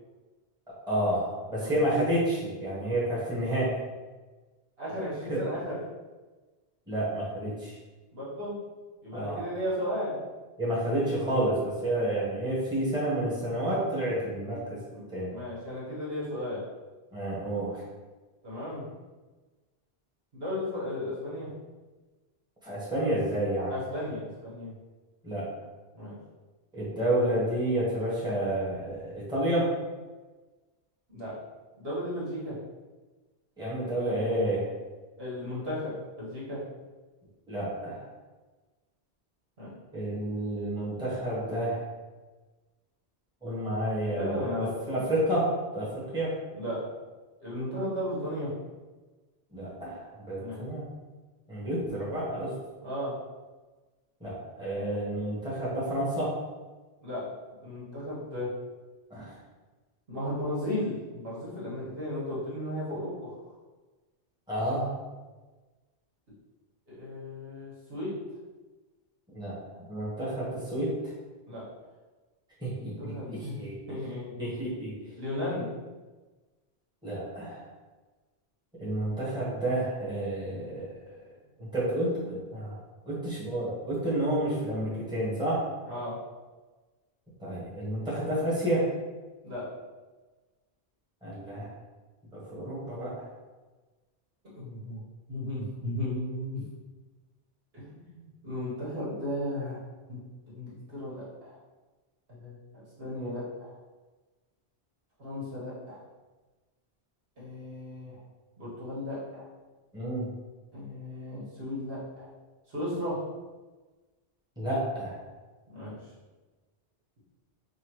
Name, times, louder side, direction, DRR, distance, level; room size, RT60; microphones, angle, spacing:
voice 1, 0.9-3.7 5.3-5.4 6.9-7.7 9.1-9.4 10.6-14.8 15.1-15.3 17.1-17.8 22.6-23.7 25.2-25.5 26.7-29.7 33.6-34.7 37.5-38.1 39.9-41.8 43.4-46.3 49.5-50.8 51.5-52.5 54.2-56.3 59.1-59.3 64.5-64.9 69.3-69.5 69.9-71.1 72.6-73.7 74.4-74.9 77.0-77.6 78.8-81.2 81.6-82.8 83.0-85.6 87.4-88.9 91.2-91.7 92.3-93.3 109.9-110.3 114.6-115.2, right 1 dB, 5° right, -9 dB, 1.3 m, -30 dB
voice 2, 4.8-5.8 8.1-8.5 9.0-10.2 14.9-15.0 15.3-16.6 18.4-18.8 20.3-21.5 23.7-24.7 25.9-26.2 31.1-31.4 31.8-32.6 35.2-36.6 39.6-39.7 44.1-45.1 46.5-46.9 47.4-48.5 50.4-50.6 52.8-53.1 57.0-57.2 57.6-58.5 60.1-63.3 66.9-68.2 71.5-71.6 72.6-73.6 73.9-74.4 75.1-75.7 85.8-86.2 89.4-89.7 94.5-95.0 95.3-96.6 97.7-99.8 100.1-100.2 100.5-101.6 102.3-103.7 105.2-106.0 107.4-108.2 108.6-109.5 110.7-112.3 112.7-113.2 115.7-116.0, left 1 dB, 70° right, -8 dB, 1.7 m, -35 dB
5.5 x 2.5 x 3.1 m, 1.3 s
omnidirectional pair, 1.1 m